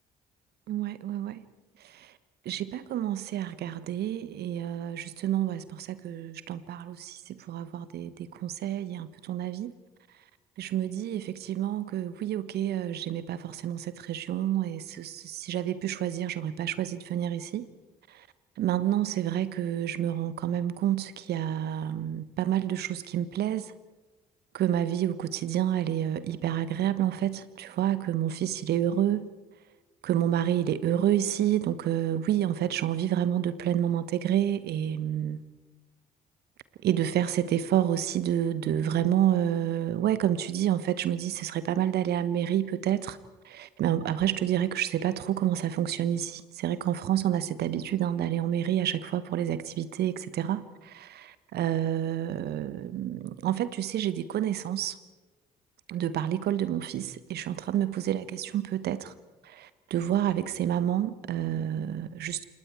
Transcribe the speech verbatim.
Ouais, ouais, ouais. J'ai pas commencé à regarder et heu, justement, ouais, c'est pour ça que je t'en parle aussi, c'est pour avoir des des conseils et un peu ton avis. Je me dis effectivement que oui, OK, heu, j'aimais pas forcément cette région et ce ce si j'avais pu choisir, j'aurais pas choisi de venir ici. Maintenant, c'est vrai que je me rends quand même compte qu'il y a, mmh, pas mal de choses qui me plaisent, que ma vie au quotidien, elle est, heu, hyper agréable, en fait, tu vois? Que mon fils, il est heureux, que mon mari, il est heureux ici. Donc, heu, oui, en fait, j'ai envie vraiment de pleinement m'intégrer et mmh et de faire cet effort aussi de de vraiment, heu, ouais, comme tu dis, en fait, je me dis: «Ce serait pas mal d'aller à mairie peut-être». Mais a après, je te dirais que je sais pas trop comment ça fonctionne ici. C'est vrai qu'en France, on a cette habitude, hein, d'aller en mairie à chaque fois pour les activités et cetera. Hem, en fait, tu sais, j'ai des connaissances de par l'école de mon fils et je suis en train de me poser la question peut-être de voir avec ses mamans, heu, juste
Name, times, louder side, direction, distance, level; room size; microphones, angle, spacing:
voice 1, 0.7-1.4 2.0-2.1 2.4-9.7 10.6-17.7 18.6-23.7 24.5-29.3 30.0-35.4 36.8-43.2 43.4-54.9 55.9-59.1 59.5-62.4, right 11 dB, 55° right, 1.2 m, -29 dB
28.0 x 25.5 x 4.7 m
figure-of-eight pair, 45°, 20 cm